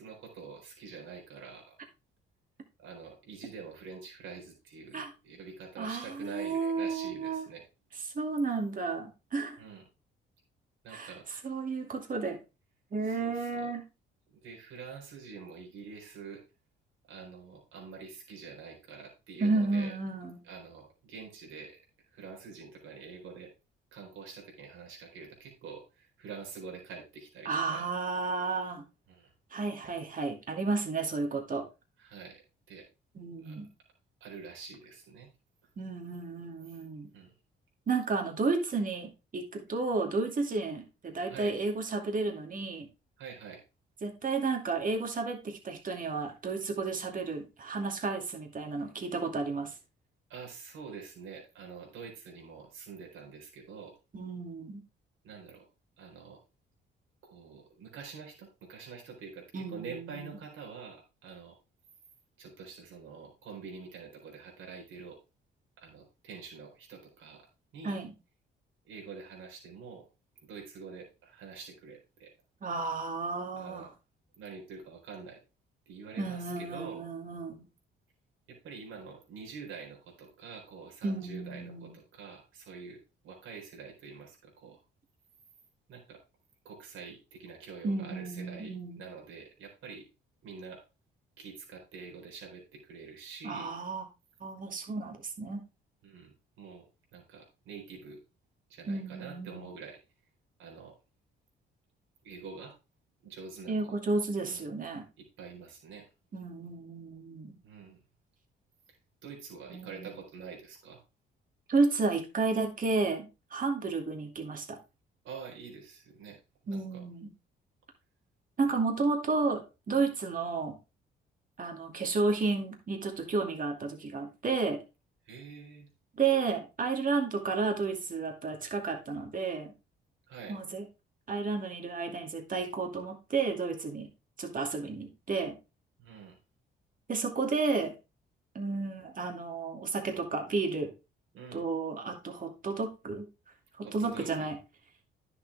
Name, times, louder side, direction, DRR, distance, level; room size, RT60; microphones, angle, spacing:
voice 1, 0.0-1.8 2.8-7.6 9.6-9.8 10.8-11.3 13.0-13.7 14.4-16.4 17.1-20.0 20.4-21.8 22.1-23.5 23.9-27.9 29.1-29.3 32.0-32.4 32.7-32.9 33.4-33.6 34.2-35.3 36.7-36.8 37.1-37.3 41.2-41.6 43.2-43.6 50.3-54.0 55.2-55.6 56.0-56.4 57.2-61.6 62.4-65.2 65.8-67.5 67.7-68.0 68.8-70.1 70.4-72.3 73.6-73.9 74.4-75.4 75.9-77.1 78.5-84.8 85.9-86.2 86.6-90.1 90.4-90.8 91.4-93.7 96.0-96.9 97.1-98.2 98.7-100.0 100.6-101.0 102.2-102.8 103.2-103.9 104.5-104.6 105.2-106.1 107.6-108.0 108.9-109.0 109.2-111.0 115.2-117.0 119.9-120.1 125.3-125.9 130.3-130.6 136.0-136.4 141.3-141.7 143.8-144.5, right 5 dB, 80° right, 0 dB, 4.2 m, -46 dB
voice 2, 5.8-7.5 8.1-9.6 10.9-11.1 11.4-12.4 12.9-13.8 19.4-20.4 27.4-28.8 29.5-31.6 33.1-33.7 35.8-37.1 37.9-42.9 44.0-49.7 54.1-54.8 59.5-60.4 67.8-68.1 72.6-73.9 76.2-77.6 81.0-82.0 87.8-89.0 93.4-94.1 94.4-95.6 98.9-99.7 103.7-105.1 106.3-107.6 109.7-110.1 111.7-114.8 116.7-117.3 118.6-120.8 121.6-124.8 126.2-129.7 130.5-130.9 131.3-134.1 134.4-135.6 137.1-137.9 138.5-140.9 141.5-143.3 143.8-144.6, right 4 dB, 45° right, 3 dB, 2.5 m, -32 dB
10.5 x 7.1 x 3.5 m, 0.27 s
cardioid pair, 90°, 20 cm